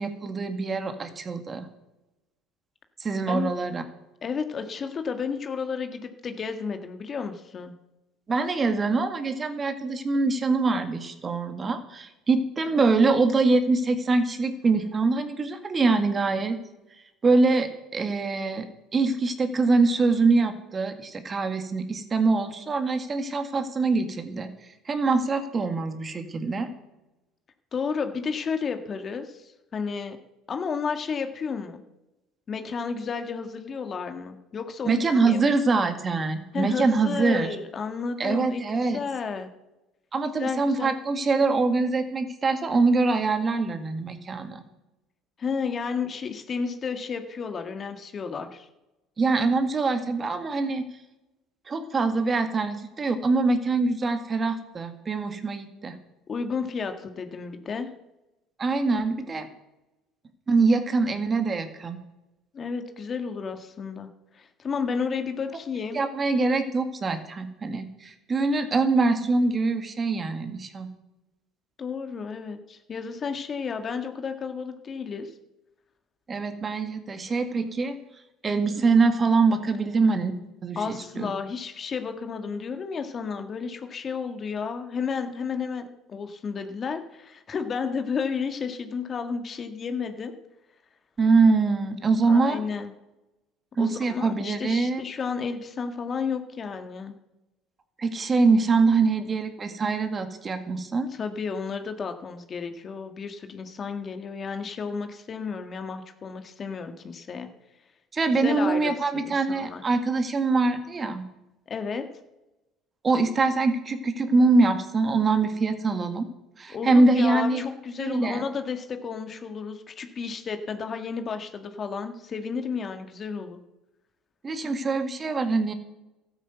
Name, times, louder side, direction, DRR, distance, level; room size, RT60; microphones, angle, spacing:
voice 1, 0.0-1.7 3.0-3.8 8.3-16.6 17.2-18.7 18.9-24.5 24.9-26.7 34.8-37.6 38.2-39.0 40.1-44.6 49.2-50.9 51.7-56.0 58.6-59.5 60.5-62.0 65.9-70.9 76.3-78.0 78.4-80.3 80.6-81.3 91.2-92.6 93.8-95.0 98.0-101.1 108.1-111.3 113.0-116.3 116.6-117.6 118.0-118.5 124.4-125.7, right 3 dB, 30° right, 8 dB, 1.9 m, -24 dB
voice 2, 4.2-7.7 27.7-30.2 30.5-31.8 32.5-35.4 36.5-39.5 40.4-40.9 45.4-48.7 56.3-57.9 62.5-64.1 64.3-66.0 71.8-75.3 80.7-90.3 92.3-92.9 93.8-97.1 101.1-107.5 108.4-110.0 111.7-112.0 116.7-123.6, left 5 dB, 40° left, 6 dB, 1.7 m, -32 dB
13.0 x 9.8 x 8.0 m, 0.98 s
supercardioid pair, 80°, 0 cm